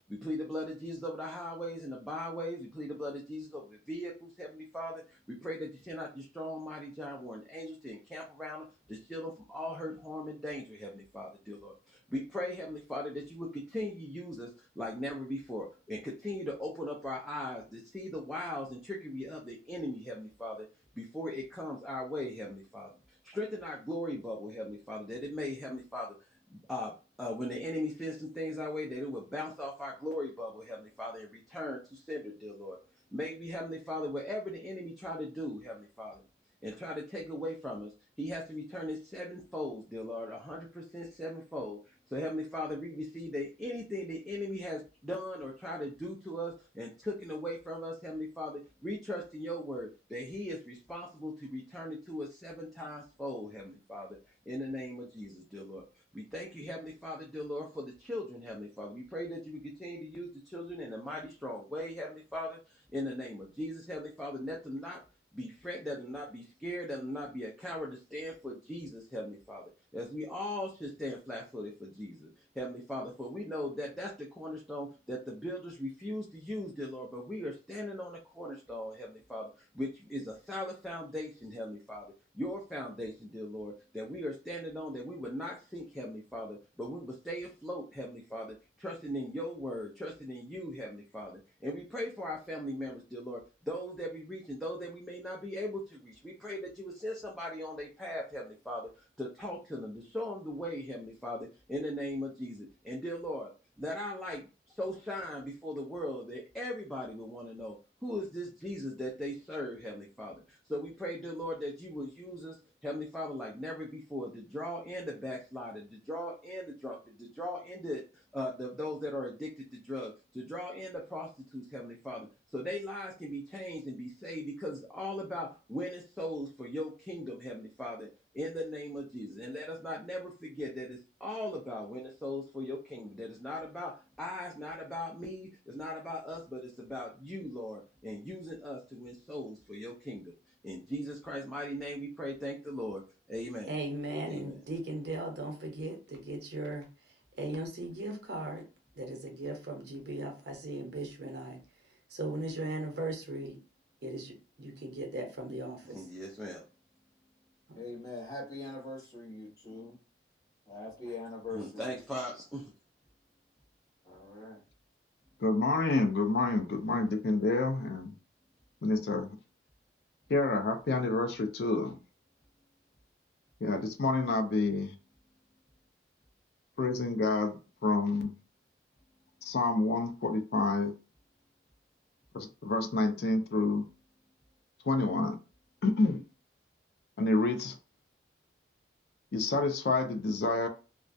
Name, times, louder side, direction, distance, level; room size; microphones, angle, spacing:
voice 1, 0.1-20.7 20.9-32.8 33.1-36.2 36.6-54.2 54.5-55.9 56.1-65.0 65.3-128.1 128.3-140.3 140.6-143.0 143.3-143.8 144.2-144.6 155.8-156.7 161.5-162.7, left 1 dB, ahead, 0.4 m, -39 dB
voice 2, 143.7-146.9 147.4-148.7 149.0-151.6 152.1-153.6 154.0-156.0 157.7-157.8, right 2 dB, 70° right, 0.7 m, -38 dB
voice 3, 157.7-160.0 160.7-161.9 164.0-164.6, left 2 dB, 20° left, 0.9 m, -42 dB
voice 4, 165.4-168.1 168.8-169.4 170.3-172.0 173.6-174.9 176.8-178.3 179.4-180.9 182.3-183.8 184.9-185.4 185.8-186.2 187.2-187.7 189.3-190.7, left 3 dB, 65° left, 0.4 m, -28 dB
2.3 x 2.1 x 2.5 m
head